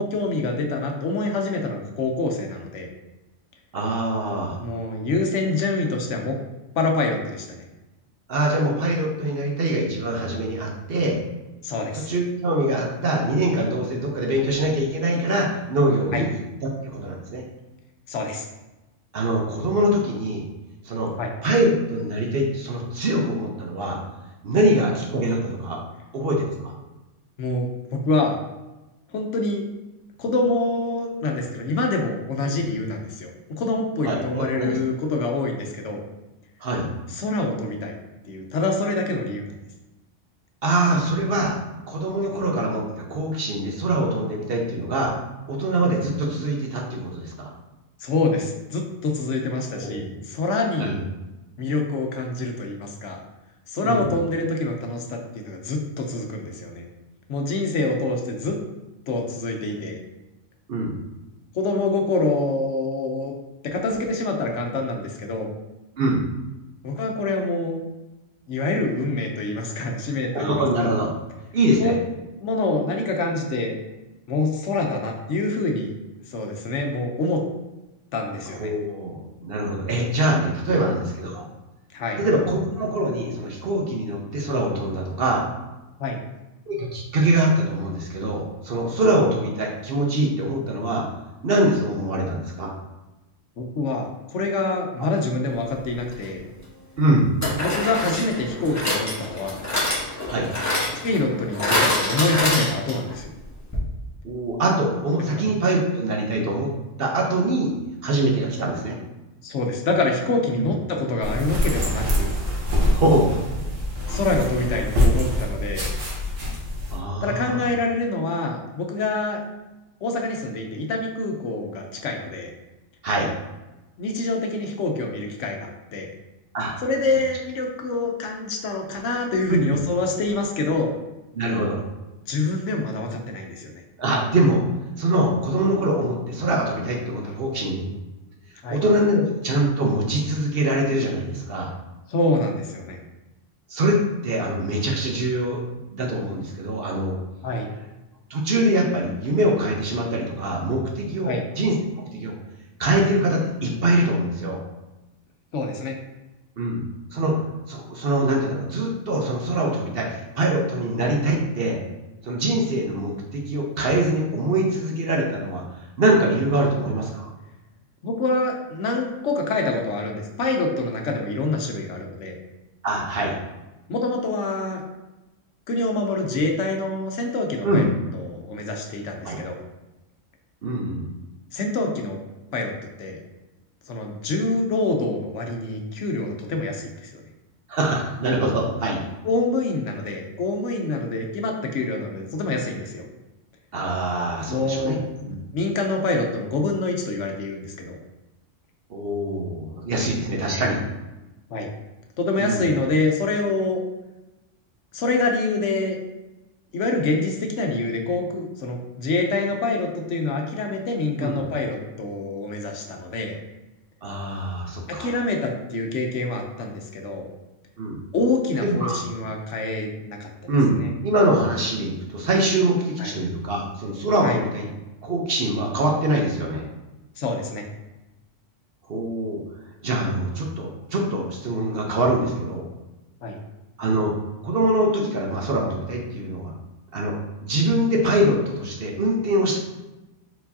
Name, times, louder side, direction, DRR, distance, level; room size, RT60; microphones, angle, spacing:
voice 1, 0.0-2.9 4.6-6.4 6.8-7.6 11.6-12.1 16.1-16.2 18.1-18.5 21.2-21.3 27.4-28.4 29.1-29.6 30.2-36.0 37.1-38.0 38.2-39.6 42.3-42.4 48.0-51.0 51.6-53.2 53.7-56.9 57.3-58.6 59.1-60.0 61.5-63.3 63.6-65.5 66.8-67.8 68.5-70.9 71.8-71.9 72.3-73.7 74.3-75.9 76.3-77.4 78.1-78.7 81.9-82.2 86.0-86.2 93.6-96.4 97.6-99.6 101.0-103.3 105.3-105.4 109.4-112.3 114.1-115.9 117.2-119.4 120.0-122.5 124.0-126.1 126.8-130.9 132.3-133.7 137.2-137.3 138.6-138.8 142.1-143.0 147.4-147.7 151.3-151.4 155.5-156.0 168.0-172.4 173.9-174.8 175.7-179.6 181.5-182.2 182.5-182.7 183.0-183.2 183.9-187.2 189.2-193.1 194.5-198.0 200.3-200.6 201.5-201.7 202.2-203.8 204.9-206.0 206.7-213.4 214.9-217.3 218.1-220.3 220.8-220.9 223.0-223.1 224.2-224.4 227.2-227.6 233.2-233.4, left 2 dB, 70° left, 2 dB, 1.0 m, -26 dB
voice 2, 3.7-4.6 8.3-11.2 11.9-16.3 16.8-17.4 19.1-20.4 20.8-21.1 21.4-24.0 24.4-25.8 26.1-26.7 34.0-34.8 36.6-36.9 40.6-41.6 41.9-45.1 45.5-47.5 49.8-50.0 50.8-51.0 53.8-54.1 60.7-61.0 66.0-66.2 70.3-71.1 71.5-71.9 78.6-81.5 82.2-85.5 86.7-91.0 91.4-92.7 95.0-95.1 97.0-97.3 100.3-100.5 104.2-106.7 107.0-107.7 108.0-109.0 110.6-110.7 112.9-113.4 116.9-117.7 123.0-123.3 126.5-126.7 129.5-129.7 131.3-131.8 134.0-134.6 135.0-137.8 138.7-141.7 143.7-147.2 148.3-152.3 152.8-154.6 156.6-156.8 157.1-157.4 157.7-161.8 162.2-165.6 166.0-167.3 172.8-173.3 177.6-177.9 179.2-179.4 180.6-181.1 187.7-189.0 193.7-195.4 198.9-200.8 202.4-202.6 211.2-211.4 214.0-215.1 217.8-218.0 218.6-219.0 220.5-224.7 225.0-226.6 228.9-229.4 229.8-232.7 233.8-234.1 234.4-236.5 236.9-237.1 237.4-239.6, right 1 dB, 55° right, -1 dB, 0.9 m, -23 dB
sound 1, 96.1-96.2 97.4-103.2 103.4-103.5 103.7-103.8, left 1 dB, 15° left, 1.1 m, -25 dB
sound 2, 111.2-117.0, left 1 dB, 75° right, 1.4 m, -24 dB
4.6 x 3.9 x 2.7 m, 1.0 s
omnidirectional pair, 1.3 m